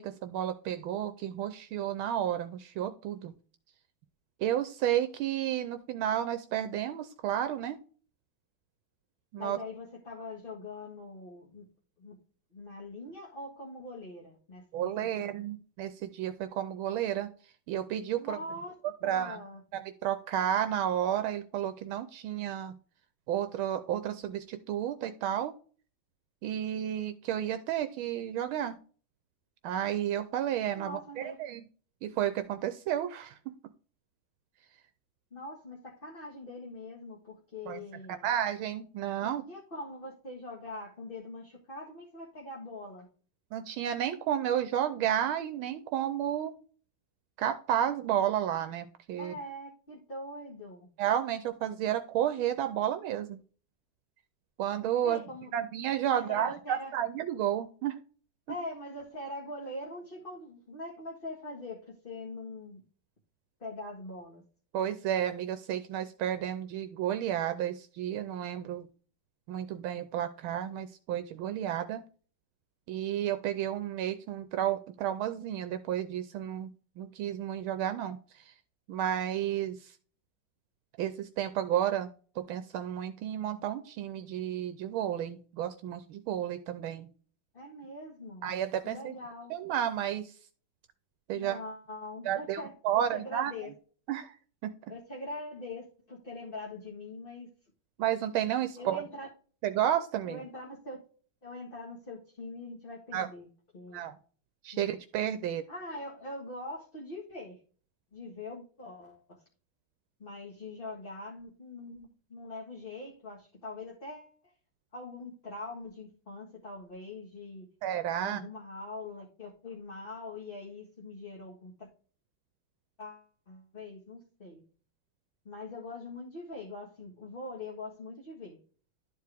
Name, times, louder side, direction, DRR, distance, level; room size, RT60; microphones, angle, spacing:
voice 1, 0.0-3.3 4.4-7.8 9.3-9.6 14.7-17.3 17.7-18.4 19.0-19.4 19.7-22.7 23.3-25.5 26.4-28.8 29.6-31.6 32.0-33.4 37.7-37.8 38.1-39.4 43.5-46.5 47.4-49.3 51.0-53.4 54.6-55.2 55.5-57.9 64.7-68.9 69.5-72.0 72.9-76.7 77.0-78.5 78.9-80.0 81.0-87.1 88.4-89.1 89.5-90.3 91.3-91.6 92.2-93.5 94.1-94.4 94.6-94.7 98.0-99.0 99.6-100.4 103.1-103.3 103.9-104.1 104.6-105.6 117.8-118.4, right 10 dB, 80° right, 9 dB, 1.4 m, -32 dB
voice 2, 9.4-11.7 12.0-12.2 12.5-15.4 18.1-18.7 19.0-19.6 30.7-31.4 35.3-38.2 39.2-43.1 49.2-50.9 55.0-55.5 56.1-56.9 58.5-62.8 63.6-64.4 87.5-88.5 88.8-89.5 91.3-93.7 94.9-97.5 98.7-99.3 100.3-101.0 101.4-103.5 103.7-104.0 104.7-104.8 105.7-107.6 108.1-109.4 110.2-114.5 114.9-117.7 118.2-121.9 123.0-124.6 125.4-128.6, left 2 dB, 30° left, -3 dB, 1.7 m, -43 dB
12.0 x 4.7 x 3.4 m, 0.41 s
omnidirectional pair, 2.2 m